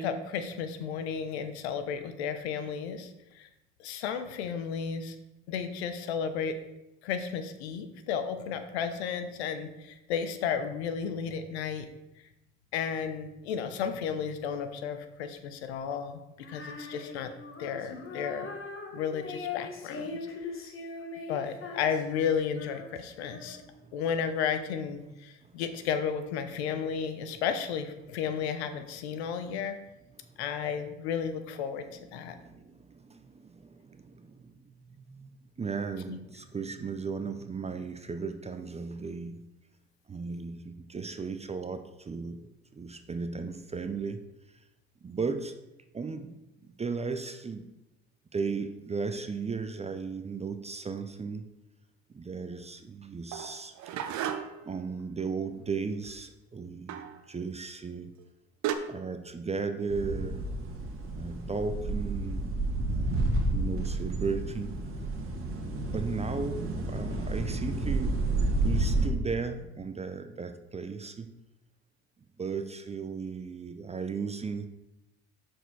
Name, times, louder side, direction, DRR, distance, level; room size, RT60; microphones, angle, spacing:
voice 1, 0.0-3.5 3.8-5.2 5.5-6.6 7.0-11.9 12.7-17.3 17.6-18.5 18.9-20.2 20.6-20.7 21.3-23.6 23.9-29.8 30.4-32.4 36.1-36.2, left 7 dB, 90° left, 9 dB, 0.7 m, -33 dB
Female singing, 16.4-23.8, left 4 dB, 40° left, 1.5 m, -41 dB
voice 2, 31.9-35.3 35.6-39.4 40.1-44.2 45.0-45.5 45.9-47.7 48.3-51.5 52.1-53.8 54.6-58.1 58.9-60.5 61.1-64.7 65.9-68.2 68.6-71.3 72.4-74.7, right 4 dB, 20° right, 8 dB, 0.6 m, -36 dB
sound 1, 53.3-54.7 56.9-57.2 58.2-58.3 58.6-58.8, right 10 dB, 60° right, 0.7 m, -33 dB
sound 2, 59.9-69.1, right 2 dB, 40° right, 1.6 m, -30 dB
6.6 x 4.6 x 4.6 m, 0.93 s
hypercardioid pair, 70°, 32 cm